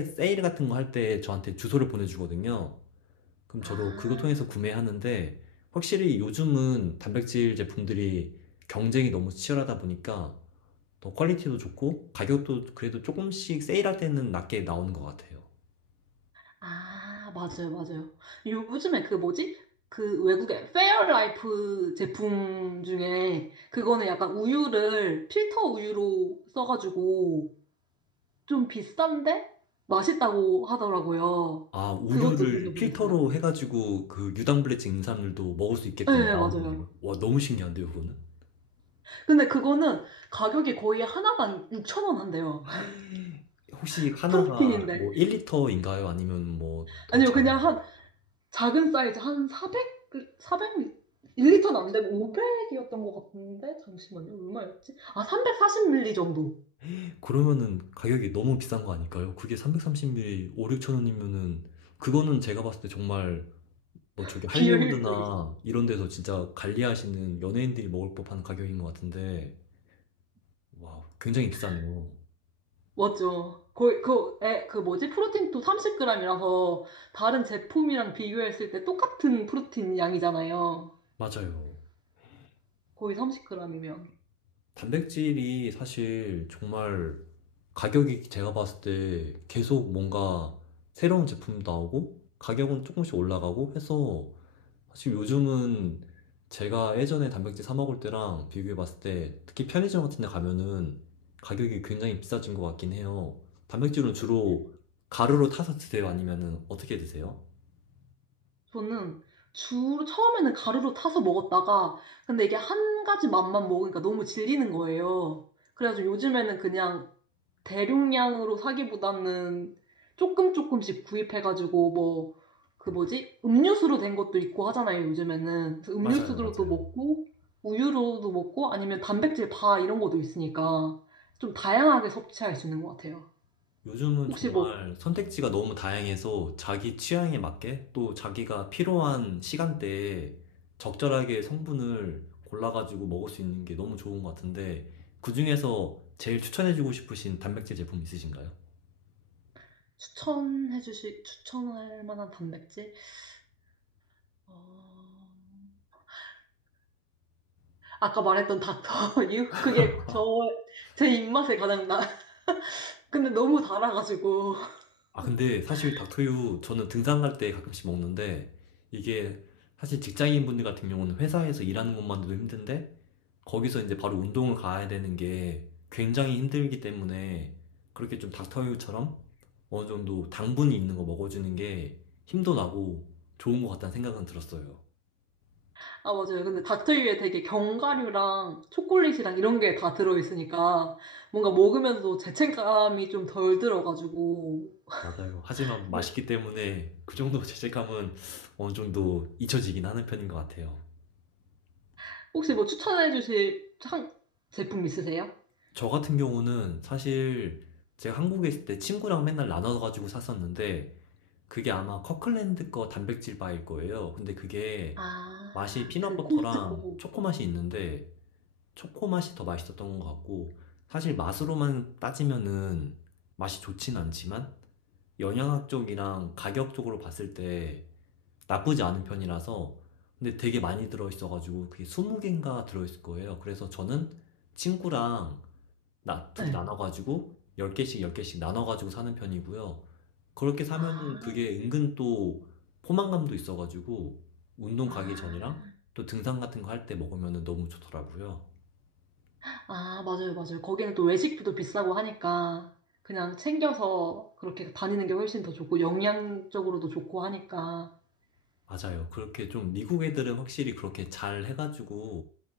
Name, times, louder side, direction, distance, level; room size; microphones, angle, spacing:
voice 1, 0.0-2.8 3.5-5.4 5.7-8.3 8.7-10.4 11.0-15.4 31.7-38.2 42.6-43.4 43.7-47.2 56.8-61.7 62.0-63.5 64.2-69.6 70.8-72.2 81.2-81.8 82.2-82.5 84.8-87.2 87.8-90.6 91.0-94.3 94.9-96.1 96.5-101.0 101.4-103.4 103.7-104.8 105.1-107.4 126.0-126.8 133.8-140.4 140.8-144.9 145.2-148.5 159.5-160.2 165.1-168.5 168.9-169.4 169.8-172.9 173.5-177.6 178.0-179.2 179.7-182.0 182.3-183.0 183.4-184.8 195.0-200.8 205.7-207.6 208.0-210.9 211.5-215.0 215.5-218.1 218.8-220.6 220.9-223.0 223.4-224.5 225.2-227.8 228.5-229.7 230.2-234.2 234.6-235.4 236.0-239.8 240.4-242.5 242.8-244.2 244.6-245.6 246.0-248.4 258.7-262.2, left 9 dB, 85° left, 1.4 m, -30 dB
voice 2, 3.6-4.2 16.6-19.6 19.9-27.5 28.5-29.4 29.9-31.6 32.1-32.9 36.1-36.8 39.1-43.0 43.9-45.0 46.9-48.0 48.5-50.9 51.4-54.7 55.0-56.5 64.2-65.2 73.0-80.9 83.0-84.1 108.7-109.2 109.5-115.4 115.8-117.0 117.7-119.7 120.2-122.3 122.8-127.2 127.6-130.9 131.4-133.2 134.3-134.7 149.6-149.7 150.1-153.4 154.5-155.7 156.1-156.3 157.8-159.9 160.1-164.8 165.7-166.0 185.8-195.2 195.5-196.1 202.0-203.5 203.8-204.0 204.5-205.3 215.0-217.0 236.4-236.6 240.8-241.3 244.9-245.7 249.4-252.7 253.0-257.9, right 4 dB, 10° right, 0.8 m, -28 dB
13.0 x 5.8 x 4.0 m
supercardioid pair, 150°, 44 cm